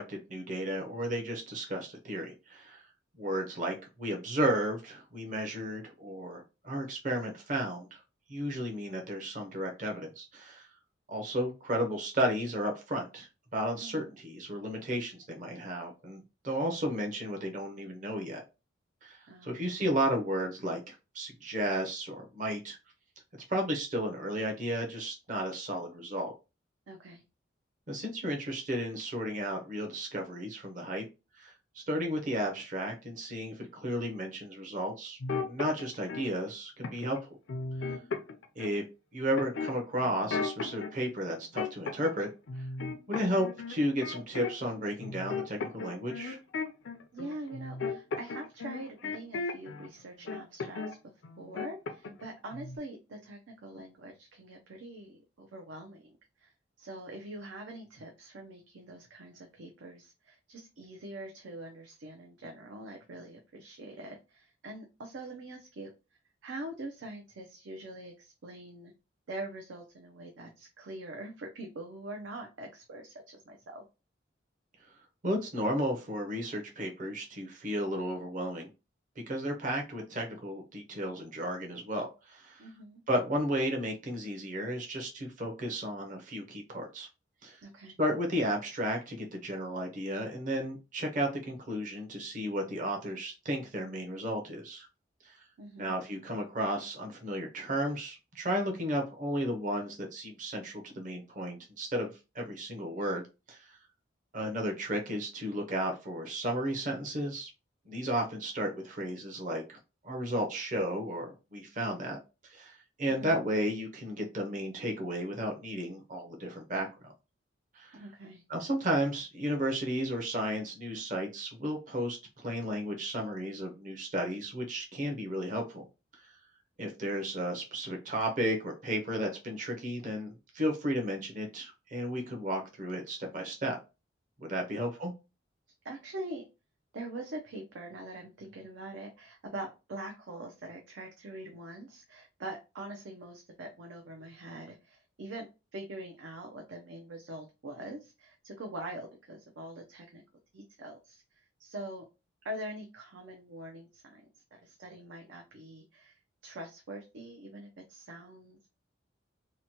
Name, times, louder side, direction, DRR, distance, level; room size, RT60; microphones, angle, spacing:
voice 1, 0.0-2.8 3.2-8.0 8.3-10.7 11.1-18.4 19.0-22.8 23.5-26.3 27.9-31.0 31.3-35.2 35.4-37.2 37.8-38.0 38.6-38.8 39.1-42.3 43.1-46.4 75.2-78.7 79.3-82.7 83.1-87.1 87.4-87.6 88.0-94.9 95.2-95.4 95.8-102.1 102.3-103.2 103.5-103.7 104.3-107.5 107.9-109.8 110.0-112.2 112.5-116.9 117.7-117.9 118.5-125.8 126.1-126.3 126.8-133.8 134.4-135.1, equal, 45° right, 2 dB, 0.6 m, -33 dB
voice 2, 13.8-14.1 19.3-19.6 26.9-27.2 47.1-56.1 56.4-56.5 56.8-65.9 66.4-68.9 69.3-73.8 82.6-83.0 87.6-87.9 95.6-95.9 113.2-113.4 117.9-118.4 135.8-136.5 136.9-145.5 145.7-150.2 150.5-151.2 151.6-152.0 152.4-154.2 154.5-158.7, right 1 dB, 85° right, 2 dB, 0.5 m, -44 dB
sound 1, 35.2-36.3 36.8-37.2 37.5-38.8 39.4-40.9 41.3-42.2 42.5-44.7 45.0-49.9 50.3-50.9 51.2-52.3 52.5-52.8, left 4 dB, 80° left, 0.5 m, -36 dB
2.9 x 2.2 x 2.8 m, 0.28 s
head